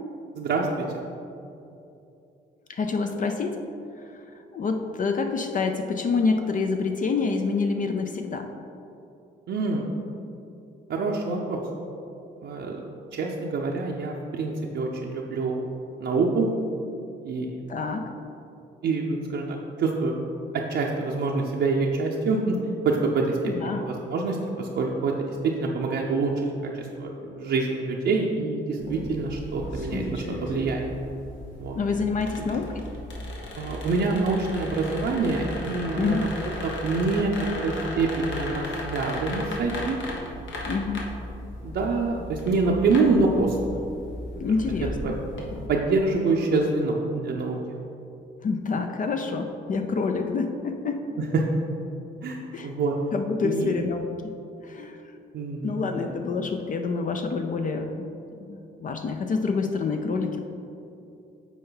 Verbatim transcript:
Здравствуйте. Хочу вас спросить, вот э, как вы считаете, почему некоторые изобретения изменили мир навсегда? М, Хороший вопрос. Э, Честно говоря, я в принципе очень люблю науку и, Так. и, ну, скажем так, чувствую отчасти, возможно, себя ее частью, хоть в какой-то степени по Да. возможности, поскольку это действительно помогает улучшить качество жизни людей и действительно что-то меняет, на что-то влияет. Вот. Но вы занимаетесь наукой? А, у меня научное образование, и Мгм. это в некоторой степени связано с этим. Мгм. Да, то есть не напрямую, но косвенно. Скажем так, я Интересно. такое поддерживающее звено для науки. Так, хорошо. Я кролик, да? Вот. Работаю в сфере науки. Ну М. ладно, это была шутка. Я думаю, ваша роль более важная. Хотя, с другой стороны, кролики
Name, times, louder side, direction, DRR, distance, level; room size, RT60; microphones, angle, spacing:
voice 1, 0.4-0.8 9.5-9.9 10.9-11.6 12.4-12.8 13.1-15.7 16.0-16.5 17.2-17.6 18.8-20.1 20.5-22.6 22.8-23.4 23.8-30.8 31.6-31.8 33.6-36.3 36.6-40.0 41.6-43.8 44.5-44.6 45.0-45.2 45.7-47.6 51.3-51.4 52.2-52.9 53.4-53.7 55.3-56.1, right 3 dB, 60° right, -2 dB, 0.7 m, -26 dB
voice 2, 2.7-3.6 4.5-8.5 16.9-17.0 17.7-18.1 23.5-23.9 31.8-32.9 36.0-36.3 40.7-41.0 44.4-45.2 48.4-51.0 52.5-52.7 53.1-54.3 54.6-55.0 55.6-58.1 58.5-60.4, left 4 dB, 40° left, 5 dB, 0.5 m, -27 dB
sound 1, 28.8-45.7, left 1 dB, 70° left, 1.3 m, -35 dB
8.1 x 4.4 x 3.9 m, 2.7 s
cardioid pair, 90°, 20 cm